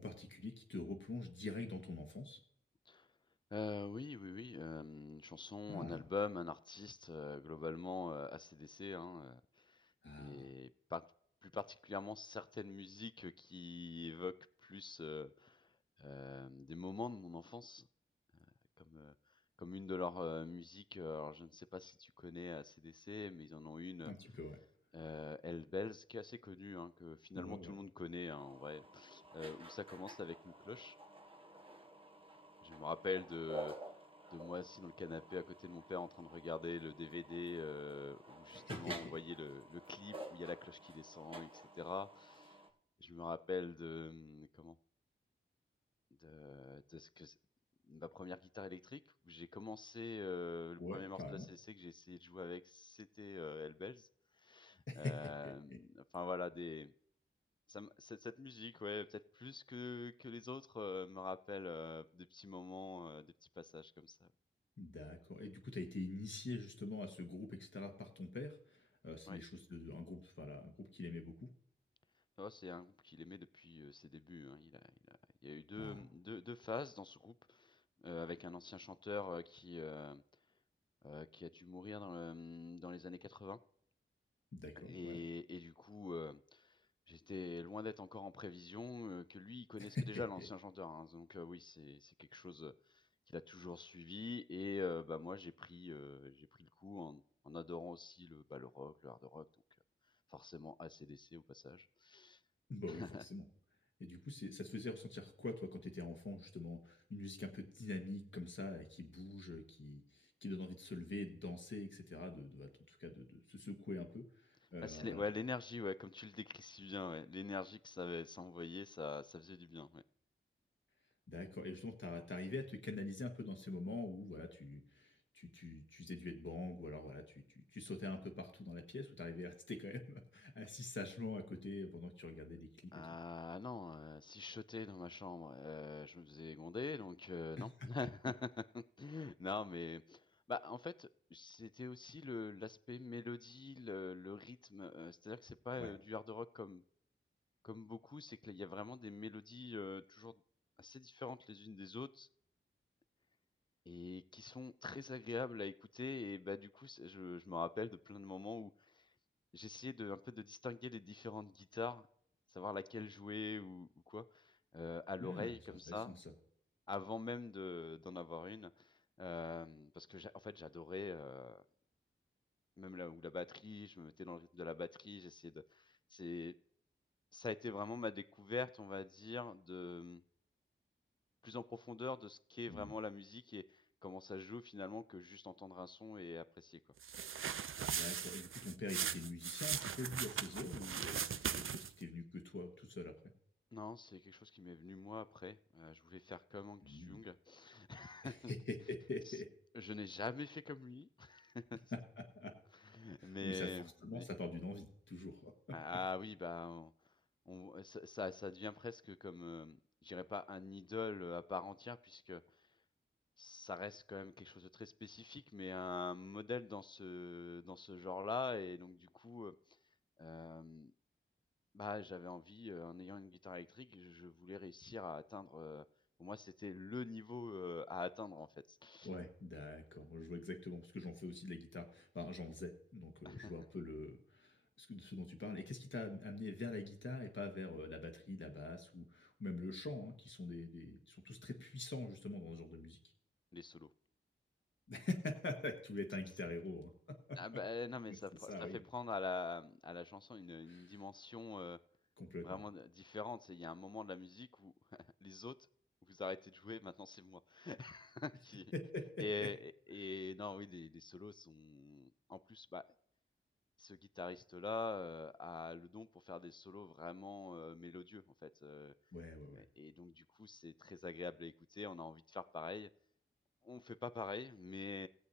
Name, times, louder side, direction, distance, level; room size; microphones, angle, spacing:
voice 1, 0.0-2.4 5.7-6.0 10.0-10.5 24.0-24.6 27.3-27.7 38.5-39.2 50.8-51.5 54.9-55.8 64.8-71.5 75.8-76.1 84.5-85.2 89.8-90.5 102.7-103.4 104.0-115.2 121.3-133.0 137.6-137.9 145.8-145.9 165.2-165.6 165.9-166.2 182.7-182.9 187.9-193.1 196.8-197.2 198.2-199.5 201.9-202.5 203.2-205.5 229.0-243.0 244.9-246.9 247.3-247.4 248.1-248.2 248.5-248.8 250.6-251.0 252.2-252.6 258.7-259.5 269.1-269.6, left 2 dB, 65° left, 1.3 m, -46 dB
voice 2, 3.5-9.9 10.2-11.1 11.4-14.3 14.6-15.7 16.0-17.9 18.8-19.1 19.6-24.1 24.9-31.0 32.6-33.7 34.3-42.6 43.0-44.8 46.2-47.3 47.9-54.1 54.4-56.9 57.7-64.3 69.3-69.4 72.4-74.8 75.4-80.2 81.0-83.6 84.8-86.8 87.1-93.0 93.3-99.5 100.3-102.4 102.9-103.2 114.8-120.0 132.9-146.8 147.6-150.3 150.8-152.3 153.9-159.1 159.5-162.1 162.5-166.1 166.9-171.6 172.8-176.5 177.3-180.2 181.4-186.8 193.7-198.5 199.3-199.4 199.7-201.8 202.8-204.3 205.7-206.9 207.5-212.4 213.4-219.5 220.2-220.9 221.7-225.8 226.2-229.1 233.2-233.5 243.5-243.9 247.4-251.8 252.4-255.6 256.1-258.7 259.2-262.8 263.8-268.9 269.6-272.9 273.6-275.1, left 4 dB, 25° left, 0.4 m, -46 dB
sound 1, 28.4-42.7, right 1 dB, 25° right, 1.1 m, -52 dB
sound 2, 187.0-192.0, right 8 dB, 90° right, 0.4 m, -40 dB
17.0 x 8.1 x 2.7 m
wide cardioid pair, 80°, 21 cm